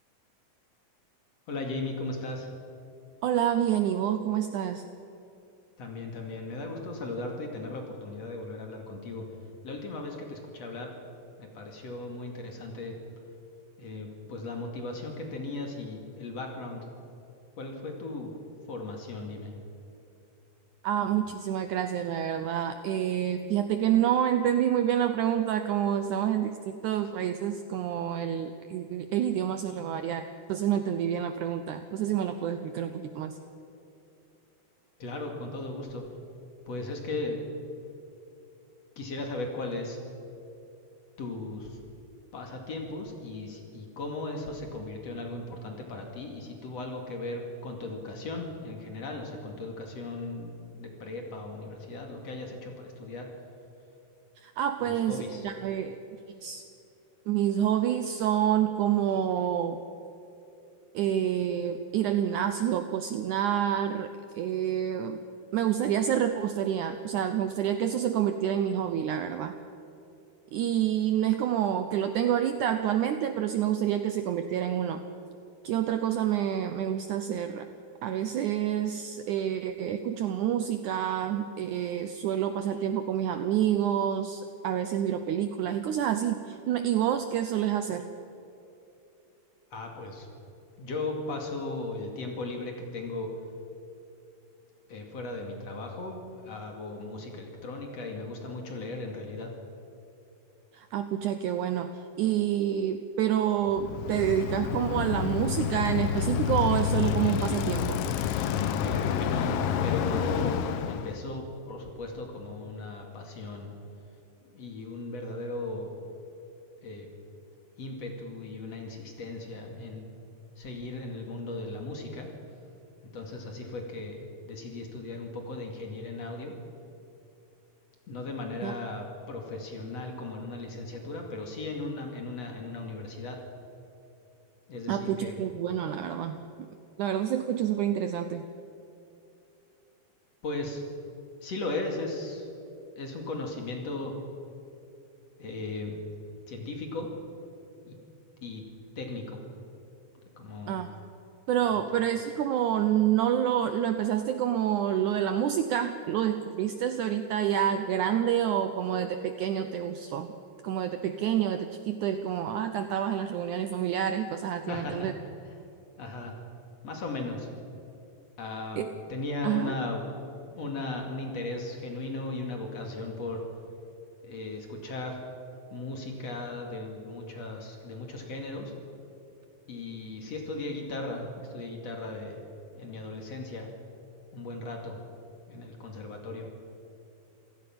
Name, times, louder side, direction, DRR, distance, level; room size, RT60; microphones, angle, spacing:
voice 1, 1.5-2.5 5.8-9.2 9.6-10.9 11.4-13.0 13.8-16.8 17.6-18.3 18.7-19.5 35.0-36.0 36.7-37.4 39.0-40.0 41.2-41.8 42.3-53.3 54.8-55.5 89.7-90.3 90.8-93.3 94.9-99.5 108.8-109.5 109.8-110.6 110.9-113.7 114.5-115.9 116.8-117.1 117.8-120.1 120.6-122.3 123.1-126.5 128.1-133.4 134.7-135.4 140.4-140.8 141.4-142.5 143.0-144.1 145.4-146.0 146.5-147.1 147.8-147.9 148.4-148.6 149.0-149.4 150.4-150.8 151.7-151.8 164.7-165.1 166.0-166.3 166.8-167.5 168.4-170.0 170.4-173.4 174.2-175.2 175.7-178.7 179.7-182.4 182.7-183.7 184.3-185.0 185.5-186.5, left 2 dB, 50° left, 2 dB, 3.1 m, -37 dB
voice 2, 3.2-4.9 20.8-33.4 54.4-56.0 56.3-56.6 57.3-59.8 60.9-65.2 65.5-69.5 70.5-75.0 75.6-77.7 78.0-88.1 100.7-108.0 128.6-128.7 134.9-136.4 137.0-138.4 150.7-150.9 151.5-160.3 160.6-165.1 168.8-168.9 169.4-169.8, right 10 dB, 75° right, 8 dB, 1.8 m, -28 dB
Bicycle, 103.7-111.2, left 8 dB, 70° left, 2.4 m, -29 dB
27.0 x 16.5 x 6.0 m, 2.8 s
omnidirectional pair, 4.3 m